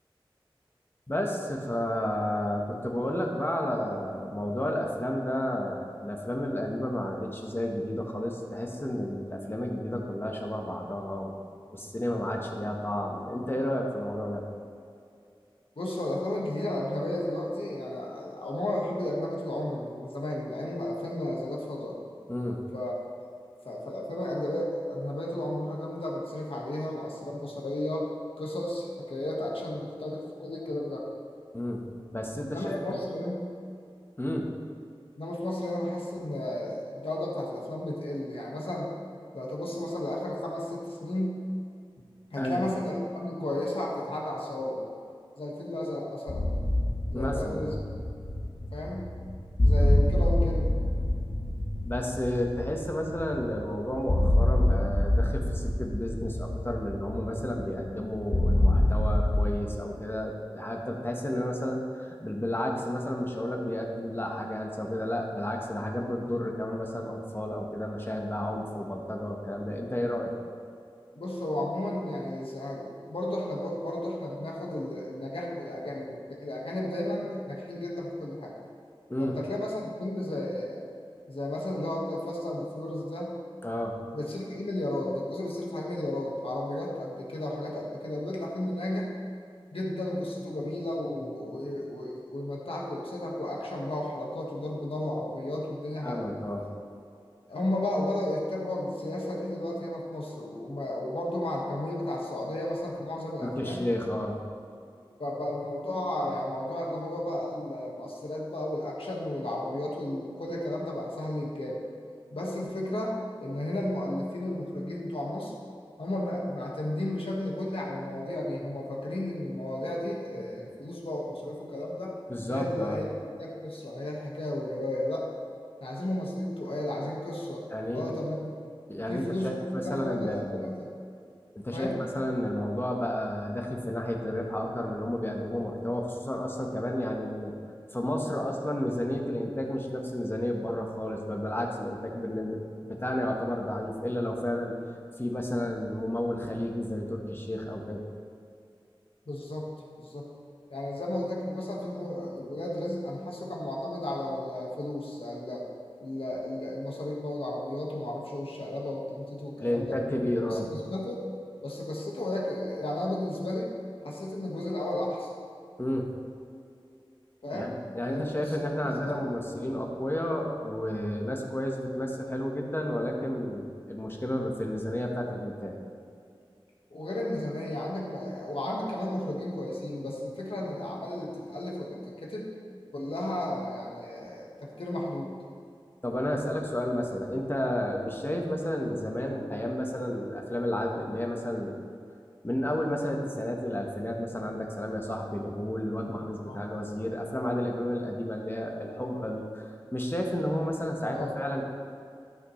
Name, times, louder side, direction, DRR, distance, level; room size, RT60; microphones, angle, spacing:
voice 1, 1.1-11.4 11.7-14.4 22.3-22.6 31.5-31.8 32.1-32.8 34.2-34.5 42.4-42.6 47.1-47.9 51.8-70.3 79.1-79.4 83.6-84.0 96.0-96.7 103.4-104.4 122.3-123.1 127.7-128.0 128.9-130.6 131.5-131.9 132.1-137.5 137.9-144.8 145.2-148.0 159.6-160.7 165.8-166.1 167.5-175.8 186.0-191.8 192.4-201.6, left 1 dB, 25° left, 1 dB, 1.3 m, -31 dB
voice 2, 15.7-22.0 22.7-23.0 23.6-28.1 28.4-31.0 32.5-33.5 35.2-38.9 39.3-41.4 42.3-44.8 45.4-46.5 47.1-47.7 48.7-49.1 49.6-50.8 71.1-78.5 79.2-80.8 81.3-83.4 84.1-89.1 89.7-96.3 97.5-103.9 105.2-111.8 112.3-115.5 116.0-122.1 122.5-123.1 123.4-125.3 125.8-127.6 127.9-128.5 129.1-130.9 131.7-132.0 149.3-149.6 150.0-150.3 150.7-155.6 156.0-159.9 160.5-161.2 161.6-163.7 164.0-165.3 167.4-167.7 168.1-168.6 168.8-169.2 176.9-182.5 182.9-185.3 196.5-196.6 199.0-199.2 201.1-201.3, left 1 dB, 85° left, -3 dB, 1.6 m, -33 dB
sound 1, 46.3-59.5, left 1 dB, 50° left, 1.4 m, -26 dB
13.0 x 6.0 x 3.2 m, 2.5 s
wide cardioid pair, 50°, 9 cm